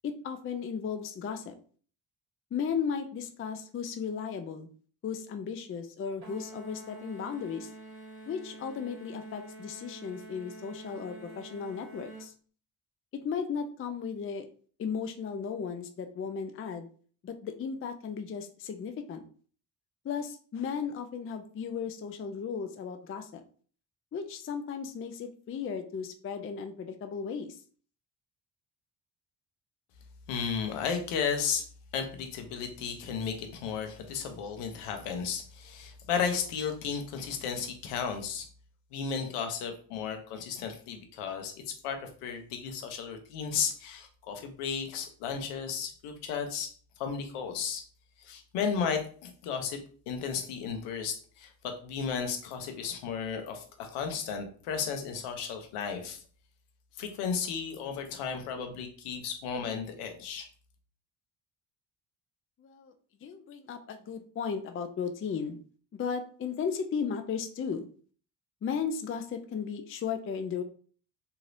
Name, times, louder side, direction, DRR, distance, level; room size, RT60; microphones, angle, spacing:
voice 1, 0.0-1.6 2.5-4.7 5.0-7.7 8.3-12.3 13.1-14.5 14.8-16.9 17.2-19.2 20.0-23.4 24.1-27.6 62.6-62.9 63.2-65.6 65.9-67.9 68.6-70.6, left 6 dB, 30° left, 7 dB, 0.4 m, -35 dB
sound 1, 6.2-12.3, right 2 dB, 45° right, 1.3 m, -47 dB
voice 2, 30.3-31.6 31.9-38.5 38.9-46.7 47.0-47.8 48.2-56.2 57.0-60.5, left 6 dB, 90° left, 5 dB, 0.7 m, -34 dB
3.1 x 2.7 x 2.5 m, 0.44 s
supercardioid pair, 60°, 50 cm